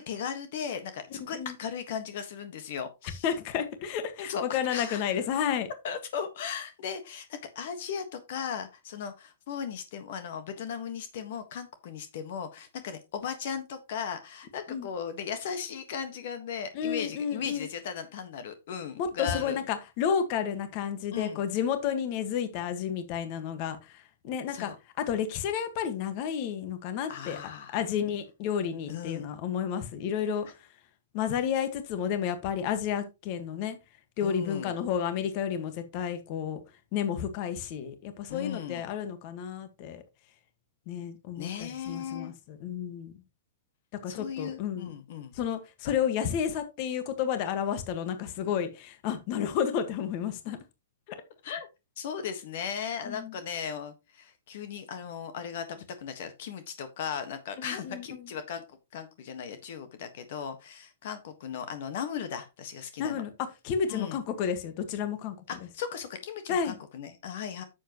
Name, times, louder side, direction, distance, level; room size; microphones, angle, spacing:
voice 1, 0.0-3.3 4.2-5.0 5.8-19.6 21.1-21.4 24.5-24.7 27.1-27.8 28.9-29.3 34.2-34.8 38.3-38.8 41.4-42.3 44.1-45.3 50.5-50.6 51.4-51.7 52.0-63.2 63.9-64.2 65.5-67.6, left 7 dB, 55° left, 1.5 m, -37 dB
voice 2, 3.2-5.7 14.7-14.9 16.7-17.7 19.0-27.4 27.7-30.7 31.1-33.8 34.2-36.6 36.9-40.0 40.9-43.1 44.0-44.9 45.3-50.6 53.0-53.3 57.6-58.3 63.0-65.4 66.5-66.8, left 8 dB, 40° left, 1.6 m, -31 dB
9.9 x 7.5 x 3.0 m
hypercardioid pair, 150°, 0 cm